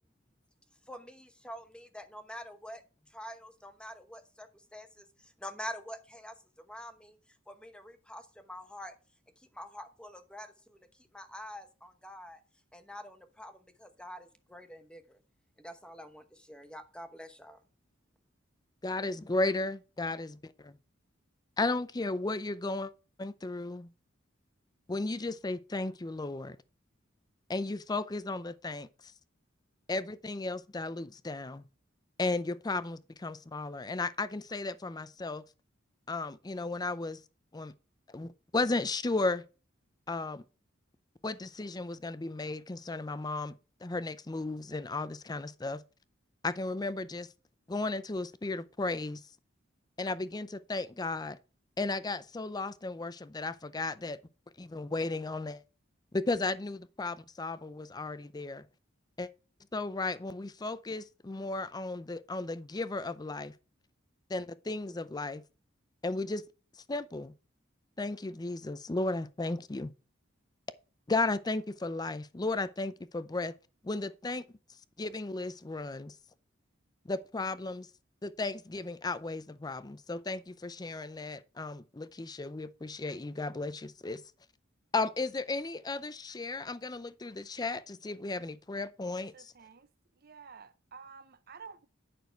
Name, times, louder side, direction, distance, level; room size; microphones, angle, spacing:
voice 1, 0.9-7.2 7.5-8.9 9.4-12.4 12.7-15.2 15.6-17.6, equal, 5° left, 1.0 m, -46 dB
voice 2, 18.8-20.8 21.6-22.9 23.2-23.9 24.9-26.6 27.5-29.1 29.9-31.6 32.2-35.4 36.1-37.2 37.5-37.7 38.1-39.4 40.1-40.4 41.2-43.6 43.8-45.8 46.4-47.3 47.7-49.3 50.0-51.4 51.8-54.2 54.6-55.6 56.1-58.7 59.2-59.3 59.7-63.5 64.3-65.4 66.0-66.4 66.8-67.3 68.0-69.9 71.1-73.5 73.8-74.5 75.0-76.2 77.0-77.9 78.2-84.2 84.9-89.5, left 2 dB, 20° left, 0.5 m, -35 dB
voice 3, 89.2-89.9 90.2-91.9, right 5 dB, 50° right, 0.7 m, -51 dB
9.4 x 6.1 x 4.5 m
head